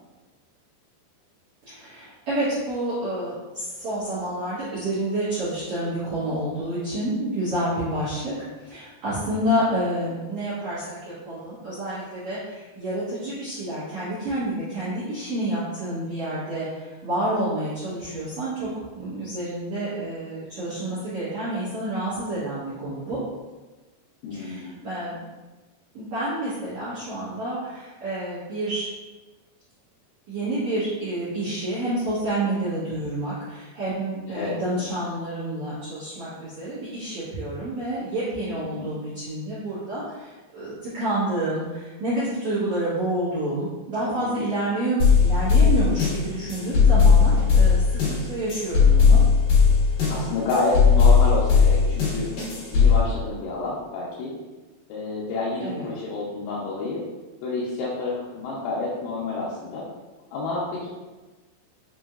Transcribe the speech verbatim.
Evet, bu, ııı, son zamanlarda üzerinde çalıştığım bir konu olduğu için güzel bir başlık. Aslında, eee, ne yaparsak yapalım, özellikle de yaratıcı bir şeyler, kendi kendine, kendi işini yaptığın bir yerde var olmaya çalışıyorsan çok, ımm, üzerinde, eee, çalışılması gereken ve insanı rahatsız eden bir konu bu. Hı hı. Eee, ben mesela şu anda, eee, bir Yeni bir, eee, işi hem sosyal medyada duyurmak hem, eee, Evet. danışanlarımla çalışmak üzere bir iş yapıyorum ve yepyeni Hı hı. olduğum için de burada, ııı, tıkandığım, negatif duygulara boğulduğum, daha fazla ilerleye ilerleyemiyormuş gibi düşündüğüm zamanlar, eee, sıklıkla yaşıyorum bunu. Aslında gayet normal olsa gerek. Çünkü yeni başladığın bir alan belki, eee, veya yeni bir Evet. proje olduğundan dolayı böyle hissiyatlara kapılman gayet normal aslında. Ama peki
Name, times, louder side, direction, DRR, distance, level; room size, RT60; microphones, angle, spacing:
voice 1, 1.6-18.7 18.9-23.2 24.3-25.2 25.9-28.9 30.3-49.2 55.6-55.8, right 1 dB, 75° right, -13 dB, 1.6 m, -29 dB
voice 2, 24.2-24.7 34.3-34.5 38.6-38.9 44.2-44.5 50.1-52.3 52.7-54.3 54.9-57.0 57.4-59.8 60.3-60.9, left 3 dB, 80° left, -6 dB, 2.9 m, -29 dB
sound 1, 45.0-53.0, left 5 dB, 60° left, 2.7 m, -18 dB
6.9 x 3.0 x 2.4 m, 1.2 s
omnidirectional pair, 5.6 m